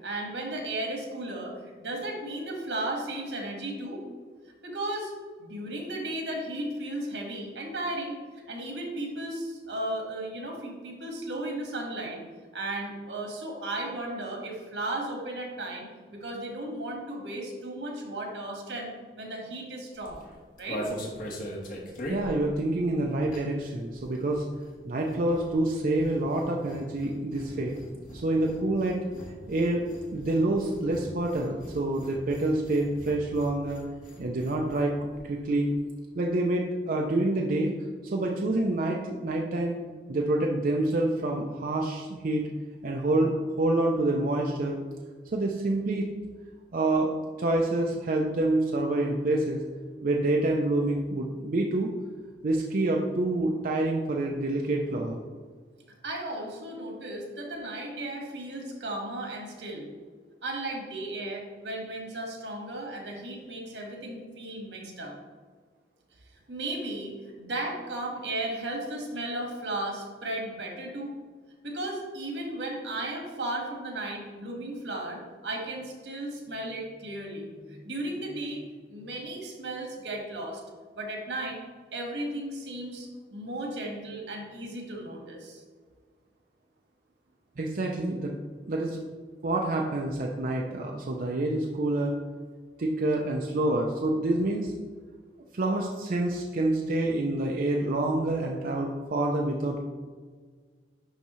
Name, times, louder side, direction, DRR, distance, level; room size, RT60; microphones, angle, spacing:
voice 1, 0.0-4.0 4.6-5.1 5.4-8.2 8.5-12.2 12.5-18.9 19.2-20.2 20.6-20.8 56.0-59.9 60.4-65.1 66.5-71.1 71.6-80.6 80.9-81.6 81.9-85.6, right 1 dB, 85° right, 0 dB, 1.7 m, -35 dB
sound 1, 20.0-23.7 23.9-34.9 35.1-35.2 35.4-35.8, equal, 50° left, 1.3 m, -41 dB
voice 2, 22.1-24.4 24.9-27.8 28.1-29.0 29.5-29.9 30.1-33.8 34.2-35.7 36.2-37.8 38.0-39.8 40.1-42.4 42.8-44.8 45.3-46.1 46.7-49.6 50.0-51.9 52.4-55.2 87.6-88.3 88.7-89.0 89.4-92.2 92.8-94.7 95.5-99.8, right 2 dB, 50° right, 0 dB, 0.5 m, -27 dB
11.0 x 3.7 x 3.1 m, 1.5 s
head